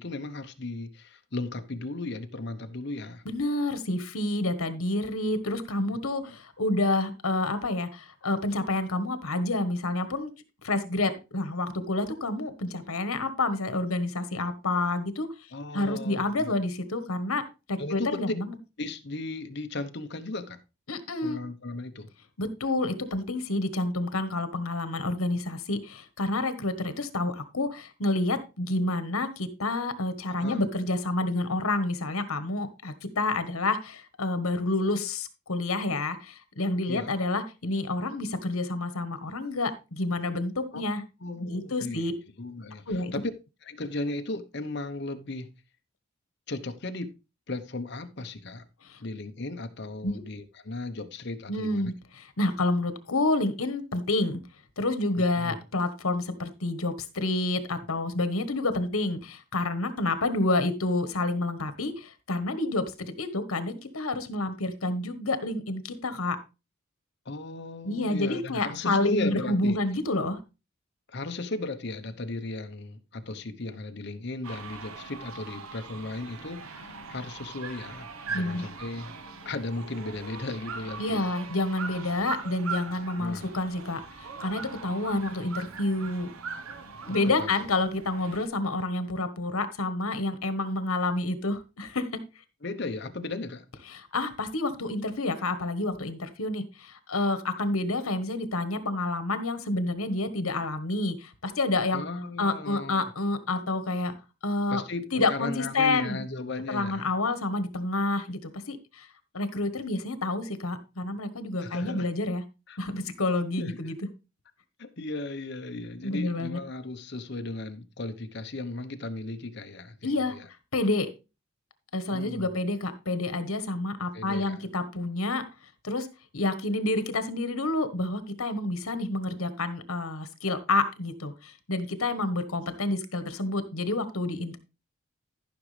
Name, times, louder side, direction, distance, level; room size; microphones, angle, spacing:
voice 1, 0.0-3.2 5.9-6.4 15.5-16.5 17.8-18.2 18.8-20.6 21.2-22.1 30.4-30.7 36.9-37.1 40.7-40.8 41.2-43.3 43.7-45.5 46.5-47.1 47.5-48.6 49.0-51.9 55.4-55.6 67.3-69.8 71.1-79.1 79.4-81.3 83.2-83.5 87.1-87.6 92.6-93.7 101.9-103.1 104.7-107.1 111.6-112.1 112.7-112.8 113.6-113.8 114.8-120.5 122.1-122.5 124.1-124.7, left 2 dB, 50° left, 0.9 m, -36 dB
voice 2, 3.2-10.3 10.6-15.3 15.7-17.4 17.7-18.5 20.9-21.4 22.4-41.0 41.4-42.1 42.9-43.1 48.8-49.0 50.0-50.1 51.5-54.4 54.8-66.4 67.8-70.4 78.3-78.7 81.0-84.0 84.4-86.3 87.1-92.1 93.9-102.0 102.4-104.1 104.4-104.8 105.1-106.2 106.7-109.1 109.3-112.4 112.8-113.9 116.0-116.6 120.0-120.4 120.7-121.1 121.9-125.4 125.8-126.1 126.3-134.6, left 2 dB, 80° left, 1.2 m, -29 dB
Flock of sheep being moved, 74.4-88.4, right 5 dB, 85° right, 1.0 m, -41 dB
14.0 x 6.1 x 3.3 m
head